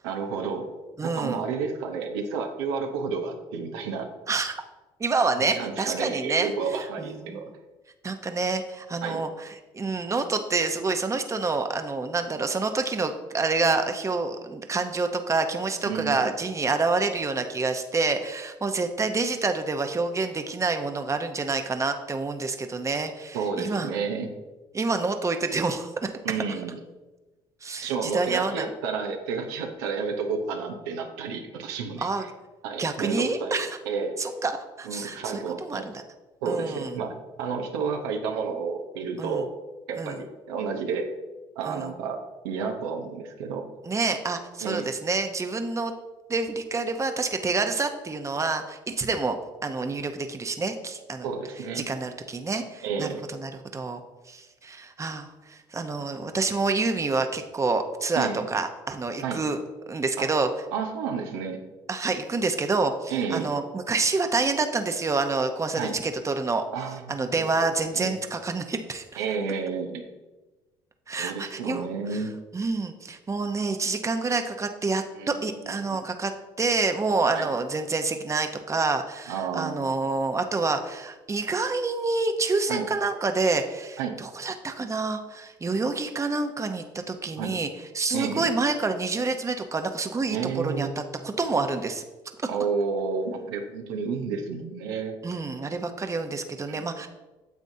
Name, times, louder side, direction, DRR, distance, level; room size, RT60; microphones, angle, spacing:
voice 1, 0.0-0.7 1.0-4.1 5.4-7.5 9.0-9.2 15.8-16.4 23.3-24.3 26.2-26.8 27.8-32.1 32.6-34.1 34.9-35.8 36.4-39.5 39.9-41.1 41.6-43.7 44.6-44.9 51.2-51.9 52.8-53.2 58.2-58.4 59.2-59.4 60.2-60.3 60.7-61.6 63.1-63.5 65.7-66.0 66.7-67.0 67.3-67.4 67.9-68.2 69.2-70.1 71.2-72.3 75.2-76.0 77.3-77.5 79.3-79.8 82.7-82.9 84.0-84.2 87.4-87.5 88.1-88.5 90.3-90.9 92.5-95.2 96.7-97.0, right 5 dB, 90° right, 2 dB, 0.9 m, -31 dB
voice 2, 1.0-1.4 4.3-4.6 5.0-7.4 8.0-23.9 24.7-26.1 27.6-28.7 32.0-32.3 32.8-33.8 34.2-34.5 34.8-35.9 36.4-37.0 39.2-39.4 40.0-40.2 41.7-41.9 43.9-45.9 46.3-49.4 49.6-51.3 51.8-54.0 54.3-60.5 61.9-66.6 67.1-69.0 71.1-72.2 72.5-76.3 76.6-87.7 87.9-92.0 95.2-97.1, right 3 dB, 25° right, 6 dB, 0.8 m, -28 dB
9.4 x 7.2 x 2.7 m, 1.2 s
supercardioid pair, 65°, 12 cm